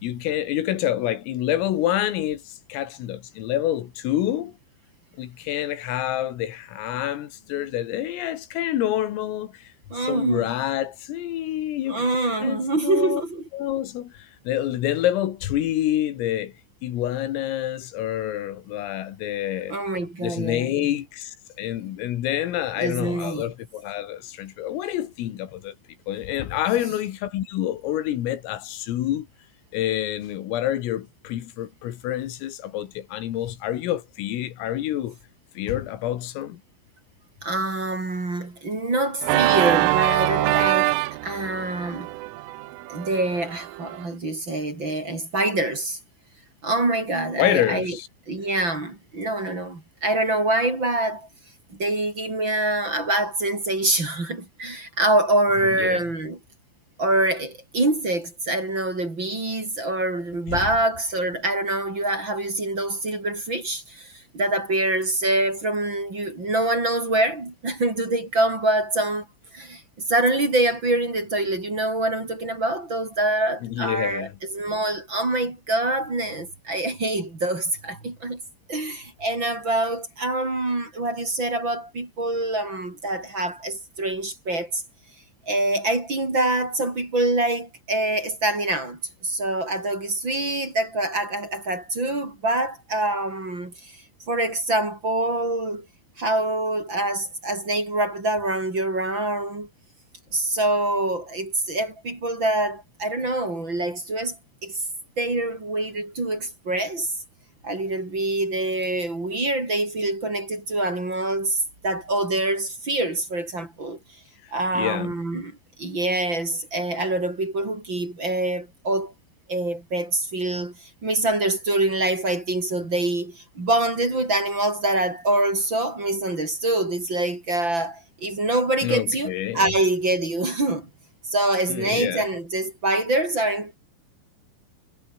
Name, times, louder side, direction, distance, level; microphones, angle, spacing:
voice 1, 0.0-4.5 5.2-9.7 10.0-12.0 12.4-13.2 13.5-16.5 16.8-19.8 20.2-25.8 26.1-29.3 29.7-35.2 35.6-36.6 47.4-48.1 55.8-56.0 60.5-60.7 73.6-74.3 114.8-115.1 128.8-129.7 131.7-132.2, left 12 dB, 85° left, 4.7 m, -27 dB
voice 2, 9.9-10.5 11.9-13.5 19.7-20.9 22.8-23.5 37.4-40.9 41.2-42.1 42.9-46.0 46.6-48.0 48.3-51.3 51.7-56.4 57.0-69.3 69.5-69.8 70.1-78.4 78.7-84.8 85.5-94.0 94.3-95.9 96.2-99.7 100.3-104.4 104.6-104.8 105.2-107.1 107.6-114.0 114.5-115.5 115.8-119.1 119.5-130.9 131.3-133.8, right 2 dB, 25° right, 4.7 m, -25 dB
Organ, 39.2-44.1, right 20 dB, 85° right, 3.4 m, -24 dB
omnidirectional pair, 5.8 m